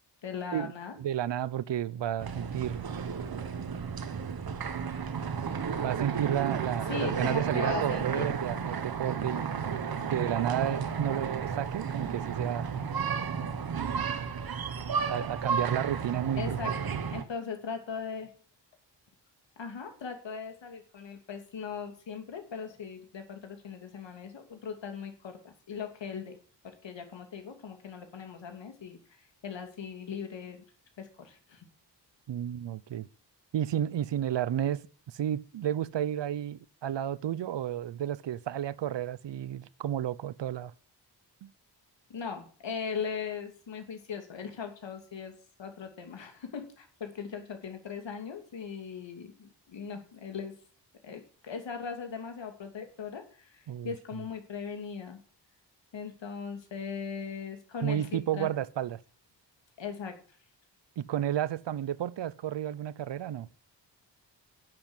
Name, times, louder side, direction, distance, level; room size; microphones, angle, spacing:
voice 1, 0.2-0.9 6.9-8.3 16.4-18.3 19.6-26.3 26.6-29.0 29.4-30.6 31.0-31.7 42.1-45.3 45.6-50.5 51.0-55.2 55.9-58.5 59.8-60.2, left 6 dB, 85° left, 2.9 m, -39 dB
voice 2, 1.0-2.8 5.8-9.8 10.1-12.7 15.1-16.6 32.3-33.1 33.5-40.7 41.4-41.5 53.7-53.9 57.8-59.0 61.0-63.5, right 11 dB, 75° right, 0.7 m, -32 dB
sound 1, 2.2-17.2, right 6 dB, 55° right, 1.3 m, -33 dB
11.0 x 7.8 x 8.9 m
wide cardioid pair, 140°, 43 cm